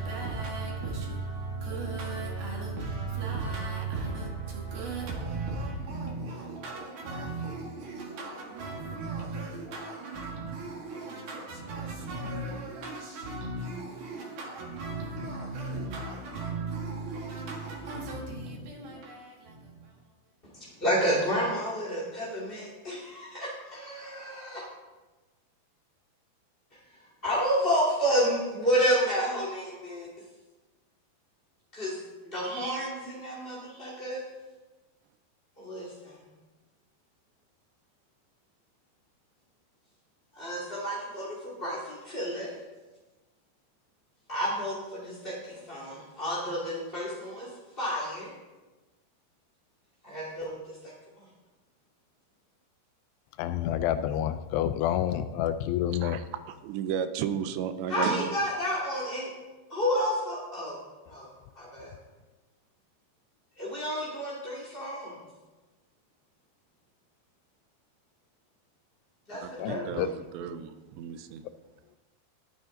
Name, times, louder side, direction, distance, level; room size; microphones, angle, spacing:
voice 1, 0.0-20.0, right 3 dB, 60° right, 4.1 m, -36 dB
voice 2, 20.8-24.6 27.2-30.1 31.7-32.0 32.2-34.2 35.6-36.1 40.3-42.5 44.3-47.5 47.8-48.3 50.0-50.6 57.9-59.3 59.7-60.8 61.1-61.3 61.6-61.9 63.6-65.2 69.3-70.1, equal, 20° left, 1.7 m, -30 dB
voice 3, 32.4-32.9 56.0-58.3 69.4-71.4, right 8 dB, 85° right, 2.9 m, -34 dB
voice 4, 53.4-56.2 69.6-70.2, left 11 dB, 80° left, 2.5 m, -28 dB
20.0 x 9.1 x 3.9 m
omnidirectional pair, 5.0 m